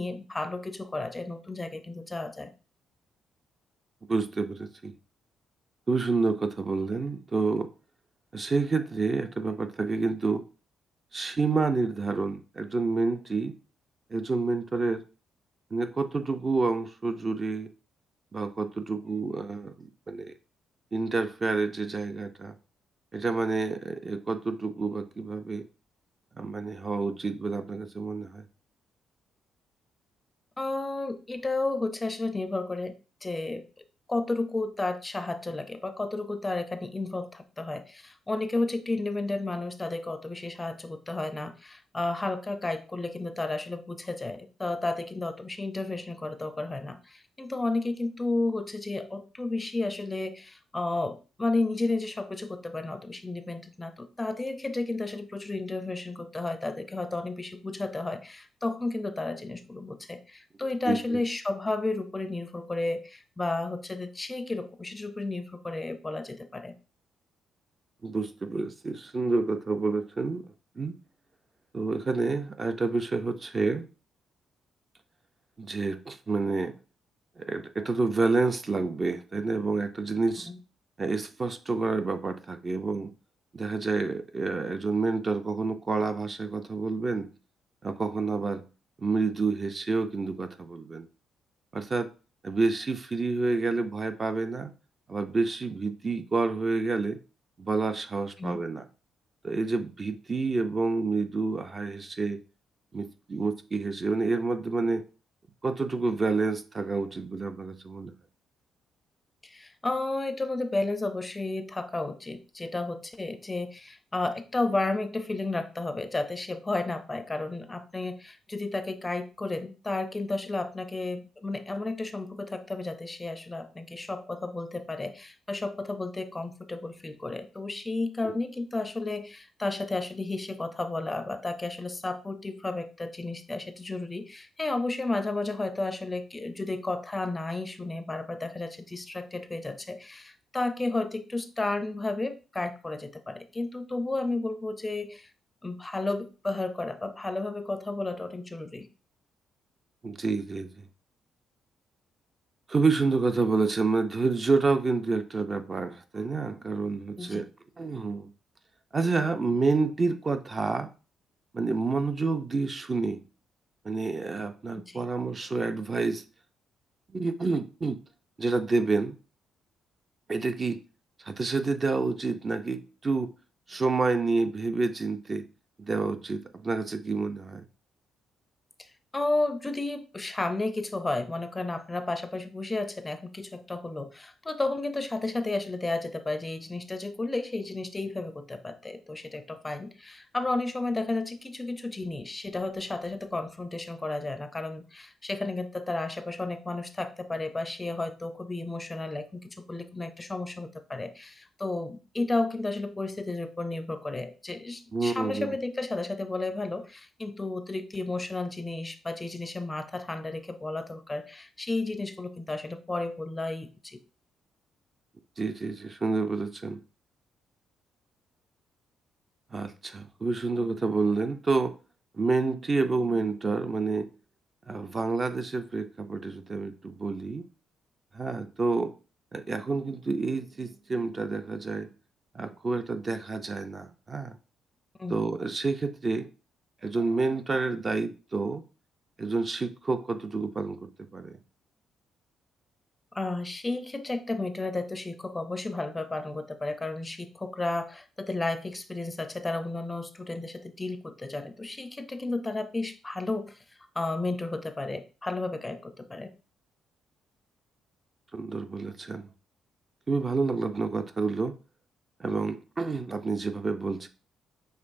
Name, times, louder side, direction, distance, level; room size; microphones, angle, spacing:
voice 1, 0.0-2.5 30.6-33.7 34.1-66.7 80.5-80.6 98.4-98.6 109.4-145.3 145.6-148.9 157.2-157.4 164.8-165.0 179.1-214.0 235.0-235.3 243.1-253.6 254.0-256.3, left 2 dB, 20° left, 0.5 m, -32 dB
voice 2, 4.1-4.9 5.9-7.7 8.3-10.5 11.1-13.6 14.1-15.0 15.7-17.7 18.3-20.3 20.9-22.6 23.1-25.6 26.4-28.5 60.9-61.2 68.0-70.5 70.8-71.0 71.7-73.9 75.6-76.8 77.4-80.5 81.0-83.1 83.5-87.3 87.8-88.7 89.0-91.1 91.7-92.1 92.4-94.7 95.1-97.2 97.6-98.8 99.4-102.4 102.9-105.0 105.6-108.2 150.0-150.8 152.7-157.5 157.8-158.3 158.9-160.9 161.5-163.2 163.8-166.2 167.1-168.0 168.4-169.2 170.3-170.8 171.2-173.3 173.7-175.5 175.8-177.7 204.9-205.5 215.4-216.8 219.5-221.8 222.1-224.1 224.7-227.4 228.1-228.9 229.3-231.9 232.3-234.3 235.1-236.3 236.8-238.6 239.2-241.4 258.3-259.3 260.1-261.5 262.2-264.1, right 3 dB, 35° right, 0.5 m, -28 dB
6.5 x 2.9 x 2.6 m
cardioid pair, 90°, 0 cm